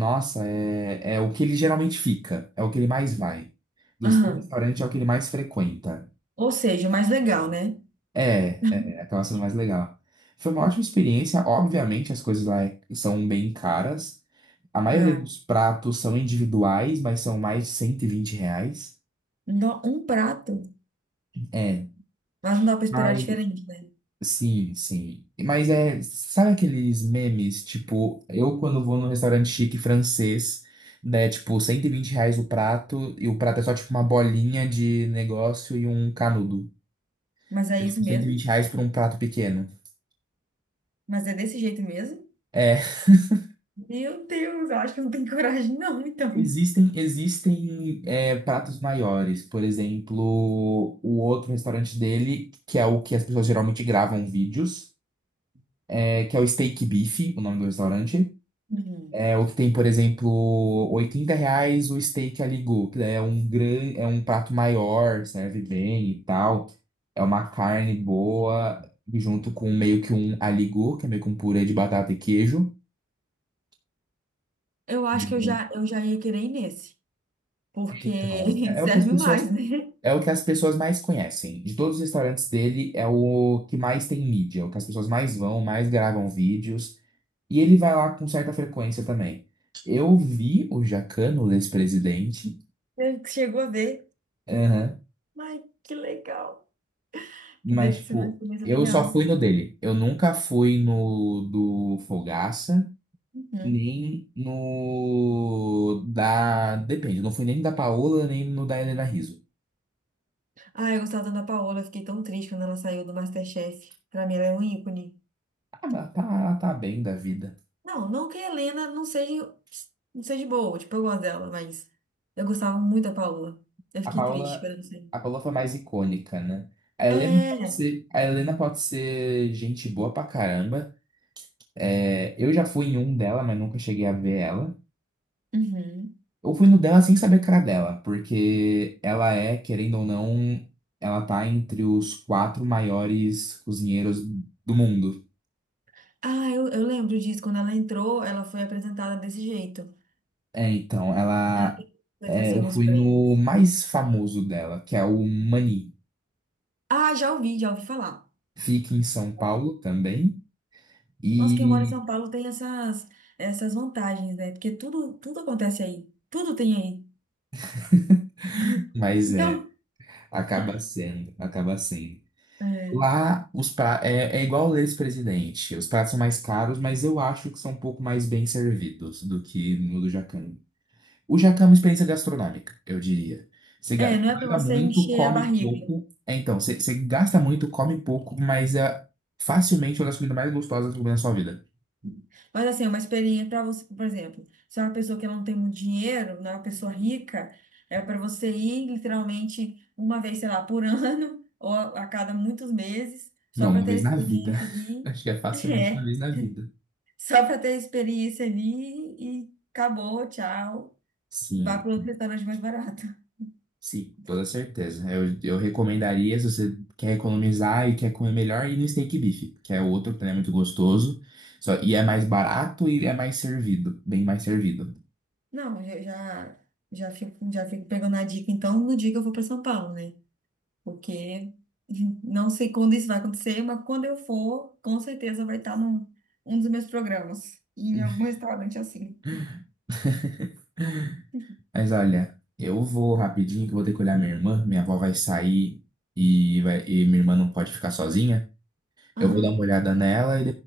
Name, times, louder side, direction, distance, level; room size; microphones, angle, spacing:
voice 1, 0.0-3.5 4.0-6.0 8.2-9.9 10.4-14.1 14.7-18.9 21.3-21.9 22.9-23.3 24.2-36.7 38.1-39.7 42.5-43.5 46.3-54.8 55.9-58.3 59.1-66.7 67.2-72.7 75.1-75.6 77.9-79.4 80.0-86.9 87.5-89.4 89.9-92.6 94.5-95.0 97.6-98.3 98.6-102.9 103.6-109.4 115.8-117.5 124.0-124.6 125.1-126.7 127.0-130.9 131.4-131.5 131.8-134.7 136.4-140.6 141.0-145.2 150.5-151.7 152.3-155.9 158.6-160.3 161.2-161.9 167.5-169.6 170.1-172.2 172.5-172.6 172.9-180.6 181.3-186.0 186.3-189.0 189.4-191.6 203.6-206.7 211.3-212.1 213.8-225.0 237.9-238.2 239.2-239.6 239.9-240.5 240.8-241.2 241.7-242.3 242.6-245.8 246.2-248.4 249.2-250.5, right 1 dB, 20° right, 0.8 m, -24 dB
voice 2, 4.0-4.5 6.4-7.8 8.6-9.0 9.3-9.4 14.9-15.3 19.5-20.7 22.4-23.9 37.5-38.4 41.1-42.2 43.9-46.6 58.7-59.2 74.9-76.9 77.7-79.9 93.0-94.0 95.4-96.6 97.1-99.1 103.3-103.8 110.6-113.9 114.1-115.1 117.8-119.8 120.1-121.8 122.4-123.6 123.9-125.1 127.1-127.8 135.5-136.1 146.0-149.9 151.6-151.7 152.2-153.2 156.9-158.2 159.4-159.7 161.4-163.1 163.4-166.1 166.3-167.1 168.5-168.9 169.3-169.6 170.5-170.7 172.6-173.0 184.0-185.9 192.0-194.4 194.7-197.5 197.9-203.2 203.6-205.1 205.5-206.0 206.3-206.5 207.2-209.5 209.7-210.9 211.6-213.5 214.2-214.3 225.5-226.6 226.9-230.1 230.9-231.6 231.9-236.1 236.5-237.5 237.8-239.4 241.3-241.5 249.2-249.5, right 3 dB, 40° right, 1.2 m, -27 dB
11.0 x 8.9 x 3.2 m
head